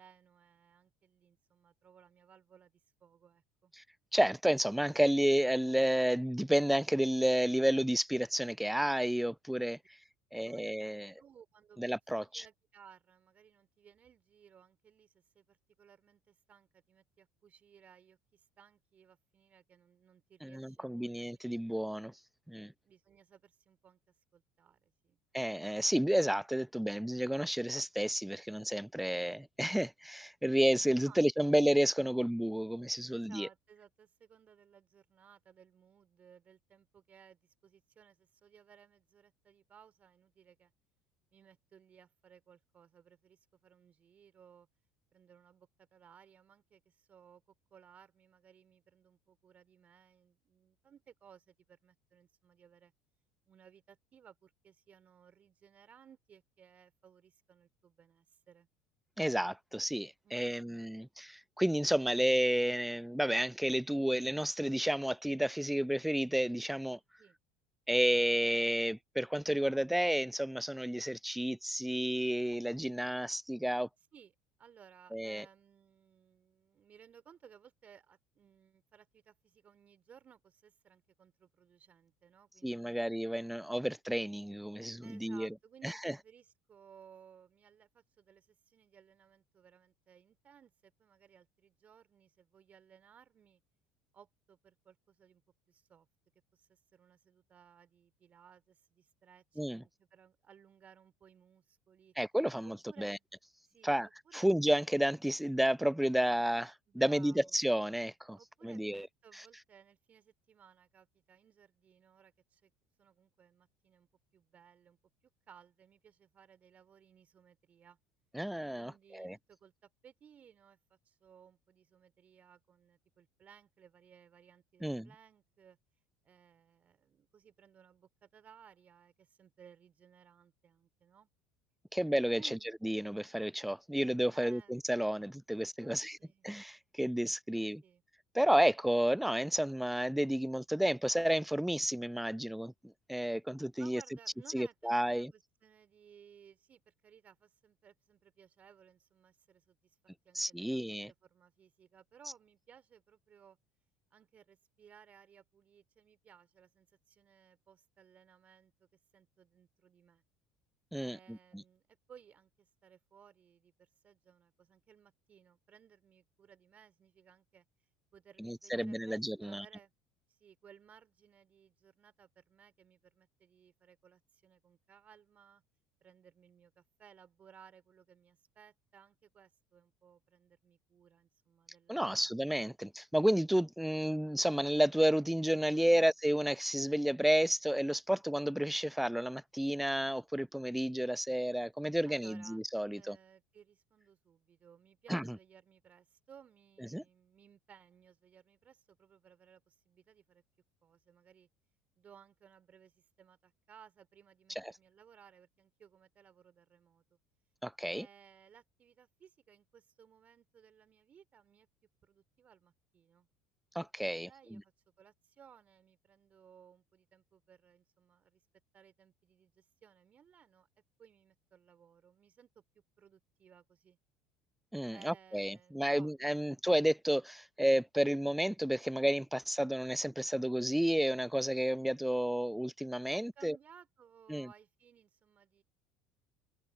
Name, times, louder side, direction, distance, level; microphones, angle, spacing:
voice 1, 0.0-3.7 10.3-11.8 12.1-21.5 22.8-24.0 24.3-25.2 31.0-31.6 33.1-40.7 41.3-44.7 45.1-47.4 47.7-52.9 53.5-58.7 60.2-60.8 67.2-67.4 74.1-74.3 74.6-83.0 85.0-93.6 94.1-95.4 95.7-96.1 96.5-102.1 102.6-103.2 103.7-104.5 106.9-107.6 108.4-112.7 113.0-114.1 114.3-115.0 115.5-118.0 118.8-125.8 126.2-131.3 132.3-132.7 134.3-134.8 135.8-136.5 137.5-138.0 143.8-150.0 150.3-153.6 154.1-158.9 159.1-160.2 160.9-167.7 168.1-169.9 170.3-175.6 176.0-182.3 185.9-186.1 192.0-192.6 192.9-200.4 200.8-201.5 202.0-207.2 207.9-211.7 212.0-213.3 214.0-214.7 215.0-218.4 218.7-220.7 221.0-222.6 223.0-224.0 224.9-226.6 233.1-235.6, right 8 dB, 40° right, 3.6 m, -61 dB
voice 2, 4.1-9.8 10.3-11.1 11.8-12.4 20.4-22.1 22.5-22.7 25.3-33.5 59.2-67.0 67.9-73.9 75.1-75.5 82.6-85.5 85.8-86.1 99.6-99.8 102.2-103.2 103.8-108.4 108.6-109.1 118.3-119.4 124.8-125.1 131.9-132.5 132.8-136.1 136.4-137.8 138.3-142.7 143.1-144.0 144.5-145.3 150.3-151.1 160.9-161.6 168.4-169.6 181.9-193.2 195.1-195.4 196.9-197.0 204.6-204.7 207.6-208.1 213.7-214.6 224.7-233.6 234.3-234.5, equal, 5° right, 0.6 m, -31 dB
hypercardioid pair, 75°, 4 cm